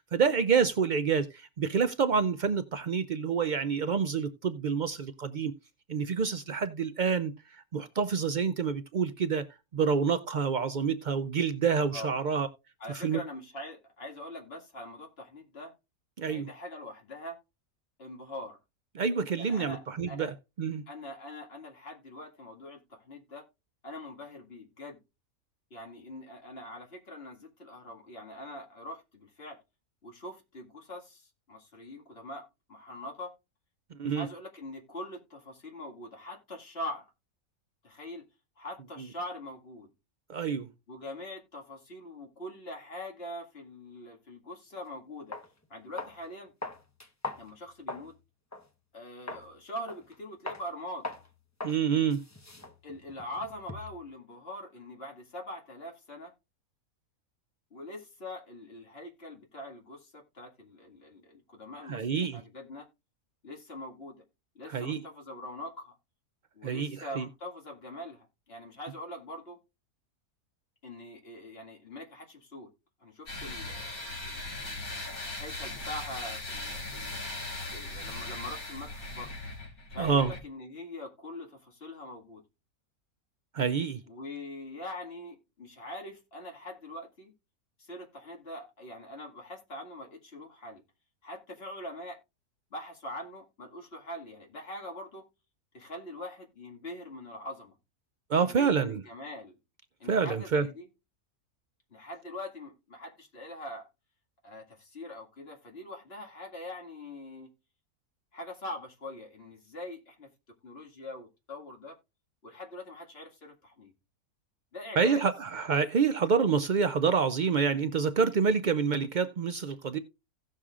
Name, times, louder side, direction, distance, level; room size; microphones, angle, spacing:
voice 1, 0.0-5.5 5.9-9.4 9.7-12.5 12.9-13.2 16.2-16.5 19.0-20.8 34.0-34.3 40.3-40.7 51.6-52.2 61.9-62.4 64.7-65.0 66.6-67.2 80.0-80.3 83.5-84.0 98.3-99.0 100.1-100.7 115.0-120.0, right 6 dB, 85° right, 0.4 m, -27 dB
voice 2, 12.8-15.7 16.2-17.4 18.0-18.6 19.4-19.8 20.1-20.3 20.9-23.5 23.8-25.0 25.7-29.6 30.0-33.3 34.0-37.1 37.8-38.3 38.6-39.9 40.9-45.4 45.7-46.5 47.4-48.1 48.9-51.1 52.8-56.3 57.7-62.9 63.4-64.2 64.6-66.0 66.5-69.6 70.8-72.7 73.0-74.8 75.2-77.2 77.7-79.3 79.9-82.4 84.1-87.3 87.8-90.8 91.2-92.2 92.7-95.3 95.7-97.7 98.4-99.6 100.0-100.9 101.9-103.9 104.4-107.5 108.3-110.3 110.6-112.0 112.4-113.9 114.7-115.3, left 1 dB, 40° left, 2.3 m, -43 dB
sound 1, 44.7-44.8 45.3-45.5 46.0-46.3 46.6-48.1 48.5-48.7 49.3-49.5 49.9-50.2 50.5-50.7 51.0-51.3 51.6-51.8 52.1-54.0, left 2 dB, 15° left, 0.7 m, -40 dB
sound 2, 73.3-80.4, left 2 dB, 70° left, 2.9 m, -39 dB
16.5 x 6.5 x 2.4 m
omnidirectional pair, 1.6 m